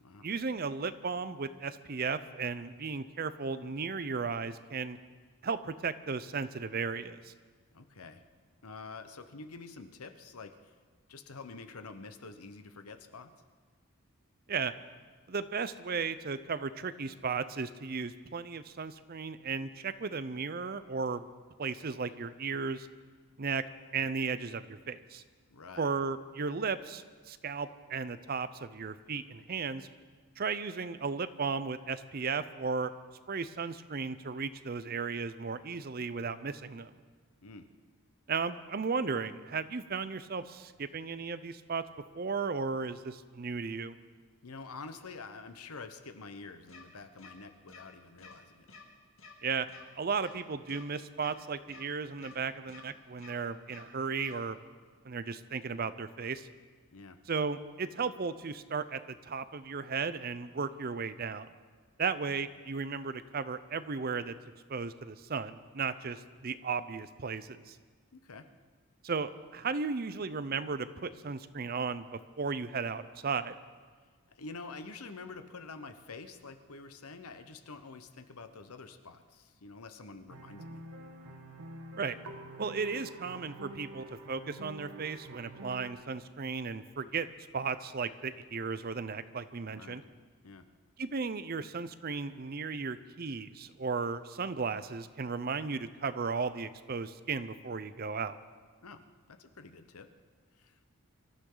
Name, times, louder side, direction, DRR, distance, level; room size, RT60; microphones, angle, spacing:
voice 1, 0.2-5.0 5.4-7.3 14.5-14.7 15.3-21.2 21.6-22.9 23.4-23.6 23.9-25.2 25.8-29.9 30.4-32.9 33.3-36.9 38.3-41.8 42.1-44.0 49.4-49.7 50.0-54.6 55.0-56.5 57.3-61.5 62.0-64.4 64.7-67.8 69.0-73.5 82.0-82.2 82.6-87.3 87.5-90.0 91.0-98.4, right 5 dB, 45° right, 13 dB, 0.6 m, -35 dB
voice 2, 7.7-8.2 8.6-10.7 11.1-13.3 25.5-25.9 37.4-37.7 44.4-48.7 56.9-57.2 68.1-68.5 74.3-80.8 89.7-90.0 90.4-90.7 98.8-100.1 100.6-100.8, left 4 dB, 85° left, 9 dB, 1.0 m, -47 dB
sound 1, 46.7-46.8 47.2-47.3 47.7-47.8 48.2-48.3 48.7-48.8 49.2-49.3 49.7-49.8 50.2-50.3 50.7-50.8 51.2-51.3 51.7-51.8 52.2-52.3 52.7-52.8 53.2-53.3 53.7-53.8 54.2-54.3, left 4 dB, 65° left, 2.5 m, -51 dB
sound 2, 80.3-85.9, right 2 dB, 85° right, 1.5 m, -47 dB
24.5 x 13.5 x 3.9 m, 1.5 s
head